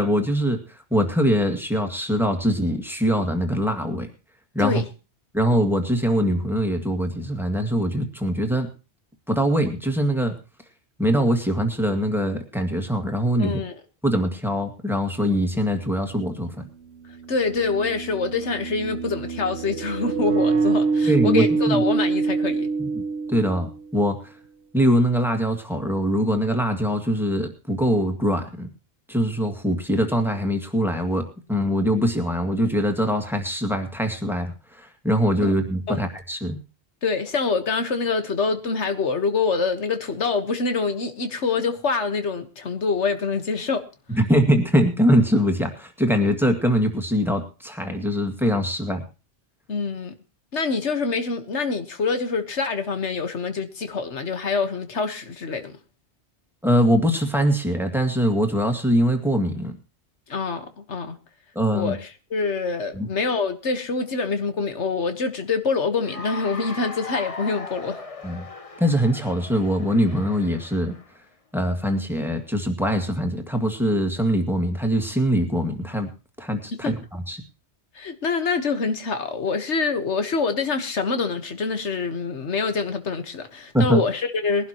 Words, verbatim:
我就是我特别需要吃到自己需要的那个辣味，然后对，然后我之前我女朋友也做过几次饭，但是我就总觉得不到位，就是那个没到我喜欢吃的那个感觉上，然后我女朋友嗯。不怎么挑，然后所以现在主要是我做饭。对对，我也是，我对象也是因为不怎么挑，所以就我做，对，我给做到我就是我满意才可以。对的，我例如那个辣椒炒肉，如果那个辣椒就是不够软，就是说虎皮的状态还没出来，我嗯我就不喜欢，我就觉得这道菜失败，太失败了，然后我就有点不太爱吃。对，像我刚刚说那个土豆炖排骨，如果我的那个土豆不是那种一一戳就化的那种程度，我也不能接受。对对，根本吃不下，就感觉这根本就不是一道菜，就是非常失败。嗯，那你就是没什么，那你除了就是吃辣这方面有什么就忌口的吗？就还有什么挑食之类的吗？呃，我不吃番茄，但是我主要是因为过敏。哦哦，我呃，是没有对食物基本没什么过敏，我我就只对菠萝过敏，但是我一般做菜也不会用菠萝。嗯，但是很巧的是，我我女朋友也是，呃，番茄就是不爱吃番茄，她不是生理过敏，她就心理过敏，她她她就不爱吃。那那就很巧，我是我是我对象什么都能吃，真的是没有见过他不能吃的。但是我是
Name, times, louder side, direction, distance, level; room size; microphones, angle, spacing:
voice 1, 0.0-4.1 4.5-4.8 5.3-8.7 9.3-10.4 11.0-13.6 14.0-16.6 21.0-21.8 22.8-23.0 23.3-24.3 24.7-28.7 29.1-36.6 44.1-49.0 56.6-59.8 61.6-62.0 62.9-63.1 68.2-68.5 68.8-70.9 71.5-76.1 76.4-77.4 83.7-84.0, equal, ahead, 2.1 m, -23 dB
voice 2, 13.4-13.7 17.3-22.7 35.4-35.5 35.9-36.0 37.0-43.8 49.7-50.1 50.5-55.8 60.3-61.2 61.7-62.0 62.3-68.0 76.8-76.9 77.9-84.7, left 4 dB, 85° left, 1.7 m, -25 dB
sound 1, 15.4-15.5 17.0-23.9, right 4 dB, 75° right, 1.1 m, -25 dB
Cheering / Applause, 66.0-71.1, left 3 dB, 30° left, 1.2 m, -38 dB
21.0 x 11.5 x 3.0 m
omnidirectional pair, 1.1 m